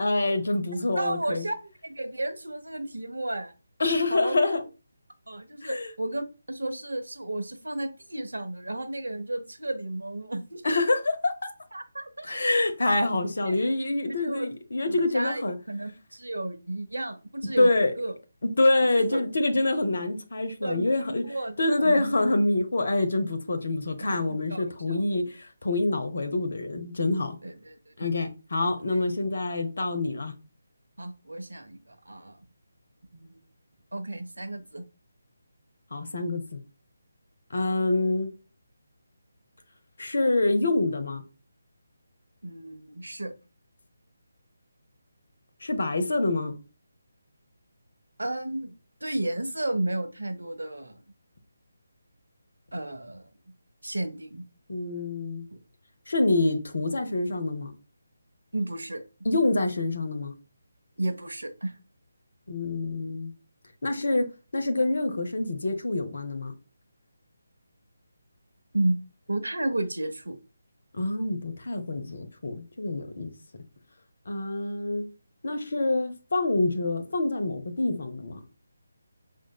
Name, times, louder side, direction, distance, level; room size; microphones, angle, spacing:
voice 1, 0.0-1.5 3.8-4.6 5.6-5.9 10.6-11.3 12.3-15.6 17.6-17.9 18.6-21.2 21.6-27.4 28.0-30.3 35.9-36.6 37.5-38.3 40.0-41.2 45.6-46.5 54.7-55.4 56.1-57.7 59.2-60.3 62.5-63.3 63.8-64.3 64.5-66.5 70.9-73.3 74.3-75.0 75.4-78.4, left 2 dB, 55° left, 1.0 m, -26 dB
voice 2, 0.9-3.5 4.1-4.6 5.3-10.8 11.7-12.4 13.5-13.6 14.1-14.5 14.9-17.7 18.0-18.1 19.1-19.2 20.6-22.2 24.3-25.1 27.4-27.9 28.6-29.0 31.0-32.4 33.1-33.4 33.9-34.8 42.4-43.3 48.2-48.7 49.0-51.0 52.7-53.3 53.8-54.4 55.5-55.6 58.5-59.0 61.0-61.8 68.7-69.0 69.3-70.4, right 1 dB, 70° right, 0.8 m, -33 dB
6.2 x 3.8 x 2.3 m
figure-of-eight pair, 150°, 0 cm